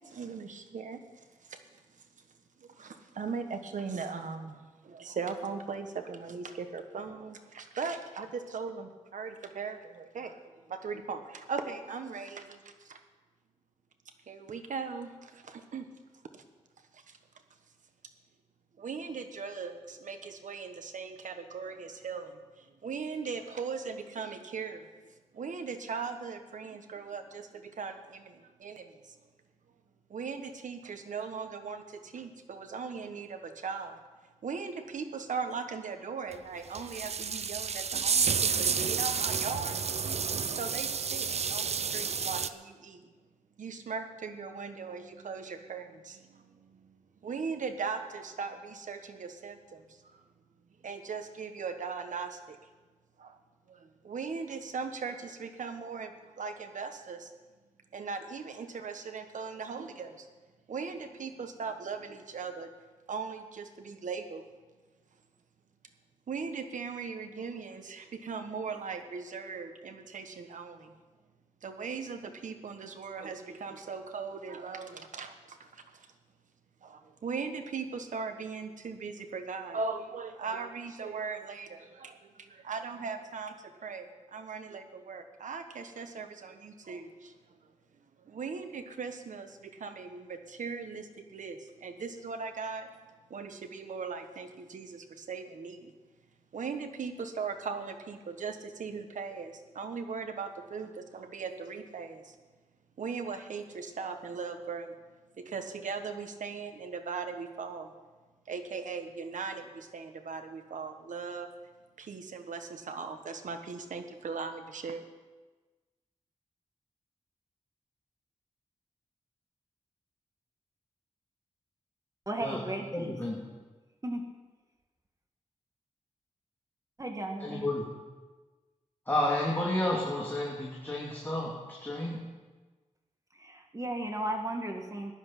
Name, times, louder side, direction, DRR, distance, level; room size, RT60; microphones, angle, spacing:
voice 1, 0.0-1.8 2.6-13.0 14.3-15.9 16.3-16.4 16.9-17.2 18.8-29.2 30.1-34.0 34.4-43.1 43.6-46.9 47.2-50.2 50.8-52.6 53.2-53.4 53.7-57.3 57.9-60.3 60.7-62.7 63.1-64.5 66.3-70.9 71.6-76.1 76.8-87.6 88.2-92.9 93.3-95.9 96.5-102.4 103.0-105.0 105.4-107.9 108.5-111.5 112.0-115.0, right 5 dB, 85° right, 7 dB, 1.3 m, -39 dB
sound 1, 36.3-36.4 36.7-42.5, right 6 dB, 55° right, 0.6 m, -30 dB
voice 2, 122.3-123.2 124.0-124.2 127.0-127.7 133.3-135.1, right 1 dB, 25° right, 3 dB, 1.9 m, -35 dB
voice 3, 122.9-123.4 127.4-127.8 129.1-132.2, left 1 dB, 15° left, -5 dB, 2.9 m, -31 dB
15.0 x 10.5 x 6.0 m, 1.3 s
wide cardioid pair, 85°, 13 cm